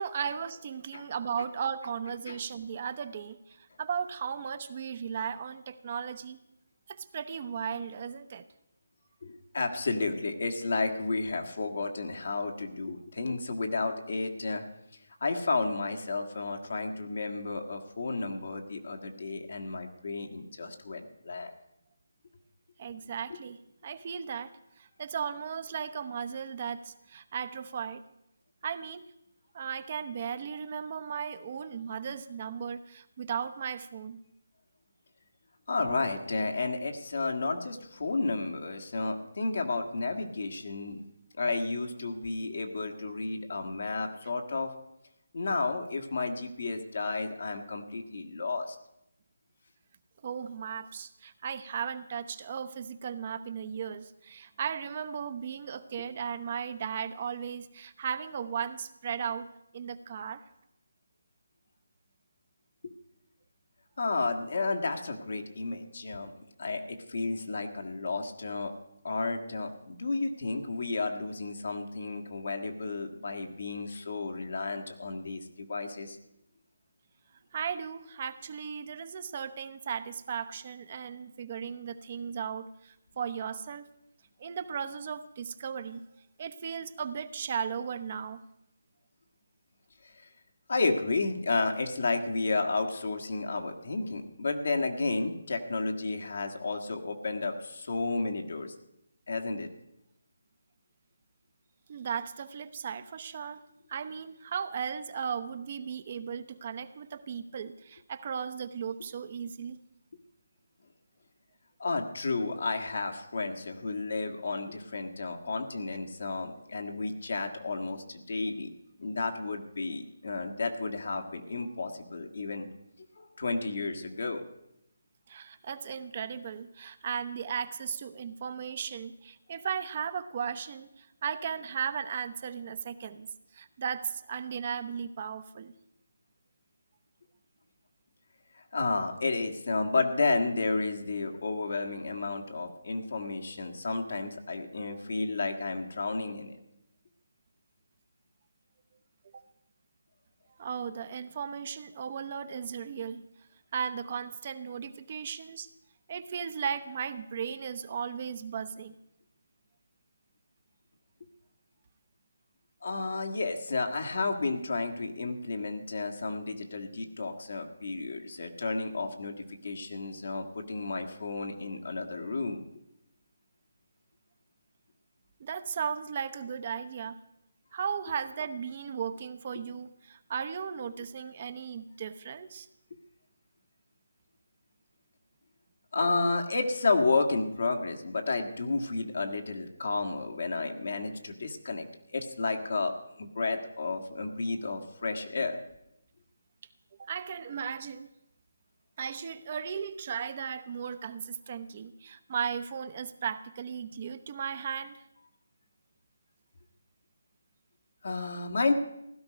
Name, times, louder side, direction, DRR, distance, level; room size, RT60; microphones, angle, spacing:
voice 1, 0.0-6.4 6.9-8.4 22.8-24.5 24.8-28.0 28.6-29.0 29.5-34.2 50.2-59.5 59.7-60.4 77.5-83.9 84.4-86.0 86.4-88.4 101.9-103.6 103.9-109.8 125.3-133.3 133.5-135.7 149.3-149.4 150.6-153.2 153.7-155.7 156.1-158.9 175.4-177.2 177.7-182.7 197.0-198.1 199.0-205.0, right 7 dB, 40° right, 12 dB, 0.8 m, -36 dB
voice 2, 9.2-14.6 15.2-21.5 35.7-41.0 41.4-44.7 45.3-48.8 64.0-66.3 66.6-68.7 69.0-76.2 90.0-90.1 90.7-98.7 99.3-99.7 111.8-118.7 119.0-122.7 123.2-124.4 138.5-146.6 162.8-172.6 185.9-191.8 192.1-192.9 193.2-195.6 208.0-208.8, left 3 dB, 65° left, 5 dB, 1.8 m, -32 dB
16.0 x 12.0 x 5.1 m, 0.83 s
figure-of-eight pair, 160°, 0 cm